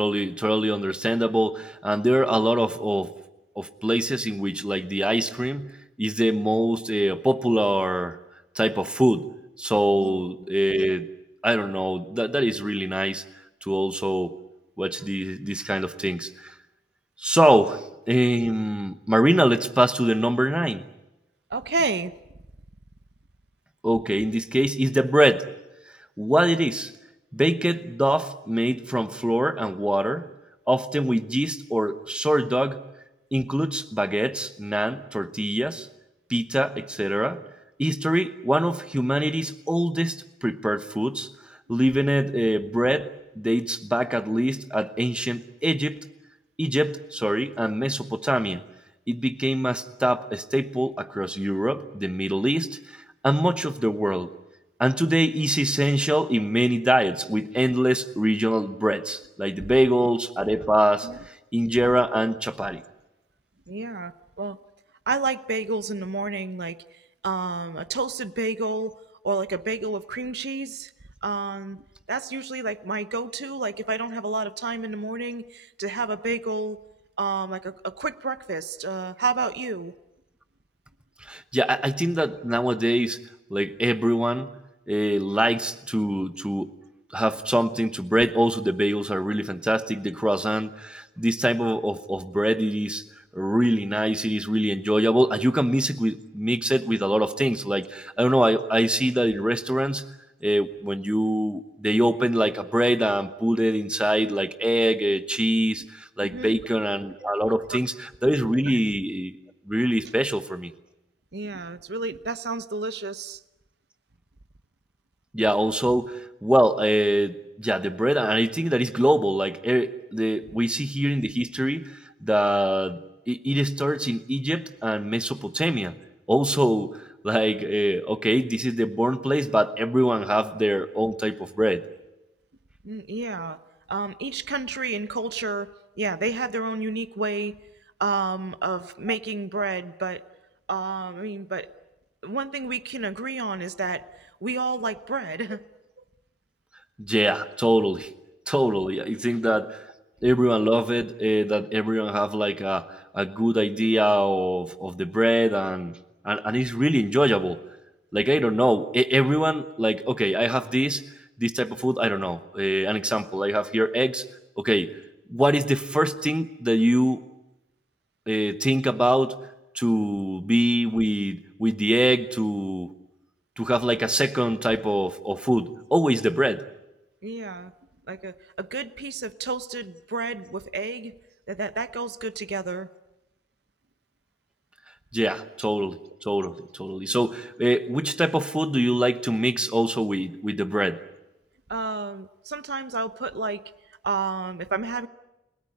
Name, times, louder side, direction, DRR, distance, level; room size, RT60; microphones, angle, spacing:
voice 1, 0.0-3.1 3.6-8.2 8.5-9.3 9.6-11.1 11.4-13.2 13.6-14.3 14.8-16.5 17.2-20.9 23.8-25.5 26.2-26.9 27.3-30.3 30.7-32.8 33.3-35.9 36.3-37.4 37.8-41.3 41.7-43.1 43.4-46.0 46.6-48.6 49.1-52.8 53.2-54.3 54.8-61.1 61.5-62.8 81.3-83.2 83.5-84.6 84.9-86.7 87.1-93.0 93.3-100.0 100.4-109.4 109.7-110.7 115.3-125.9 126.3-131.8 147.0-148.1 148.5-149.8 150.2-152.9 153.1-156.0 156.2-157.6 158.1-161.0 161.4-164.2 164.6-164.9 165.3-167.2 168.3-169.4 169.7-172.9 173.6-176.6 185.1-186.0 186.3-191.0, equal, 5° right, 10 dB, 1.0 m, -24 dB
voice 2, 21.5-22.1 59.6-59.7 61.0-61.2 63.7-64.6 65.1-66.8 67.2-69.0 69.2-70.9 71.2-76.8 77.2-79.9 106.2-106.6 107.7-107.8 108.6-108.8 111.3-113.4 132.8-133.6 133.9-135.7 136.0-137.5 138.0-140.2 140.7-141.7 142.2-144.0 144.4-145.6 177.2-177.7 178.1-181.1 181.5-182.9 191.7-193.6 194.0-195.1, right 3 dB, 60° right, 14 dB, 0.9 m, -29 dB
29.5 x 18.0 x 9.8 m, 0.97 s
head